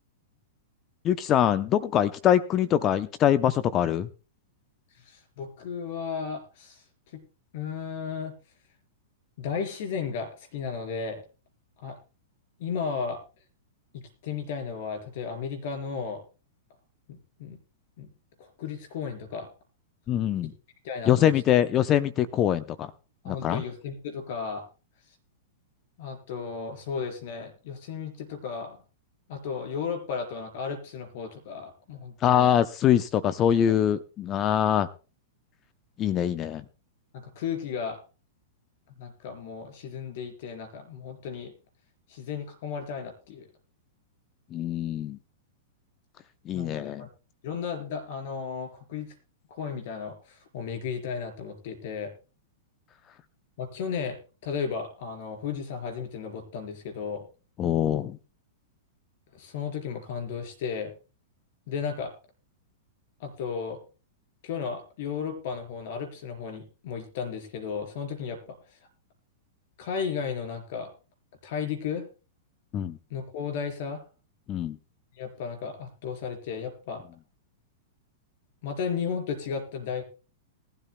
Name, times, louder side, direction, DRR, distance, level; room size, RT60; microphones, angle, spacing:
voice 1, 1.0-4.1 20.1-20.5 21.1-22.9 23.2-23.6 32.2-34.9 36.0-36.6 44.5-45.2 46.5-47.1 57.6-58.2 72.7-73.0 74.5-74.8, left 10 dB, 35° left, 13 dB, 0.6 m, -23 dB
voice 2, 5.0-6.8 7.1-7.2 7.5-8.3 9.4-11.2 11.8-12.0 12.6-13.2 13.9-16.2 17.1-17.6 18.0-18.1 18.4-19.5 20.8-21.3 23.2-24.6 26.0-28.8 29.3-32.5 33.7-33.8 37.1-38.0 39.0-41.5 42.1-43.5 46.5-47.1 47.4-49.1 49.5-52.1 53.6-57.3 59.3-60.9 61.7-62.1 63.2-63.8 64.4-68.6 69.8-70.9 71.4-72.0 73.1-74.0 75.2-77.0 78.6-80.0, left 6 dB, 60° left, 5 dB, 4.2 m, -34 dB
20.0 x 12.5 x 2.2 m, 0.34 s
hypercardioid pair, 115°, 0 cm